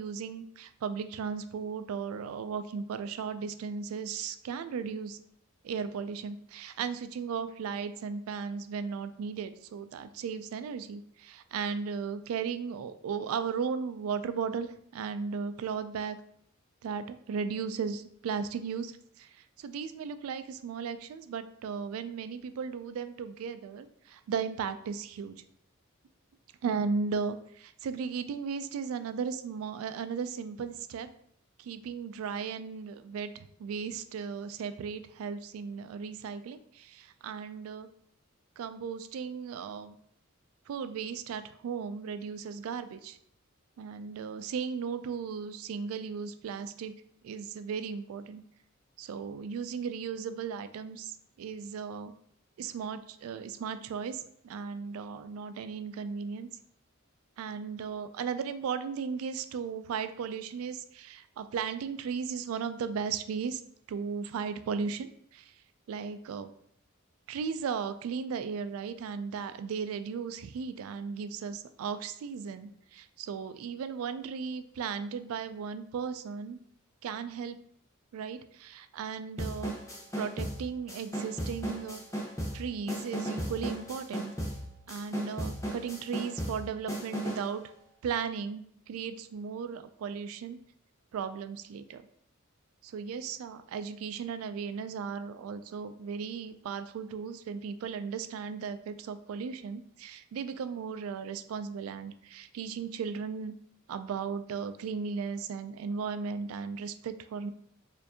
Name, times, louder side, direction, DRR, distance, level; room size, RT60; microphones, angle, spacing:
voice 1, 0.0-5.2 5.6-16.2 16.8-18.9 19.2-25.4 26.6-31.1 31.6-37.9 38.6-40.0 40.7-43.2 43.8-46.9 47.2-48.4 49.0-52.1 52.6-56.5 57.4-63.6 63.9-65.5 65.9-66.5 67.3-76.6 77.0-77.6 78.1-79.7 80.1-82.0 82.5-84.3 84.9-87.7 88.0-90.6 91.1-92.0 92.8-103.5 103.9-107.5, right 6 dB, 85° right, 12 dB, 0.3 m, -36 dB
sound 1, 79.4-87.5, equal, 15° left, 0.7 m, -36 dB
4.4 x 2.6 x 2.7 m, 0.67 s
head